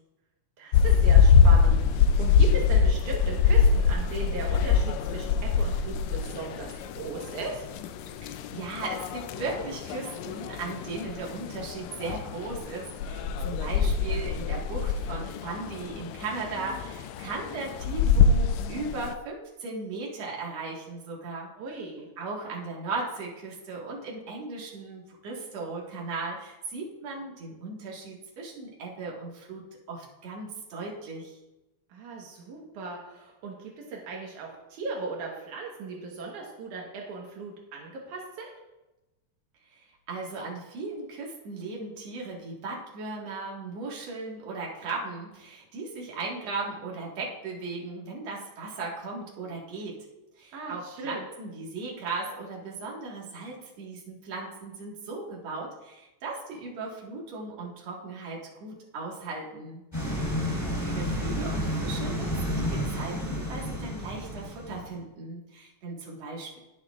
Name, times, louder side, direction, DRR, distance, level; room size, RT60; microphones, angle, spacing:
voice 1, 0.6-7.6 21.6-22.1 31.9-38.5 50.5-51.3 60.5-61.0, right 3 dB, 85° right, -1 dB, 2.7 m, -38 dB
sound 1, 0.7-19.1, left 6 dB, 80° left, 1.6 m, -24 dB
voice 2, 8.2-21.5 22.2-31.4 39.7-39.8 40.1-50.0 50.4-59.8 60.4-66.6, right 3 dB, 60° right, -3 dB, 2.9 m, -37 dB
sound 2, 59.9-65.0, equal, 10° left, 3.7 m, -31 dB
20.0 x 6.8 x 2.5 m, 1.0 s
omnidirectional pair, 3.4 m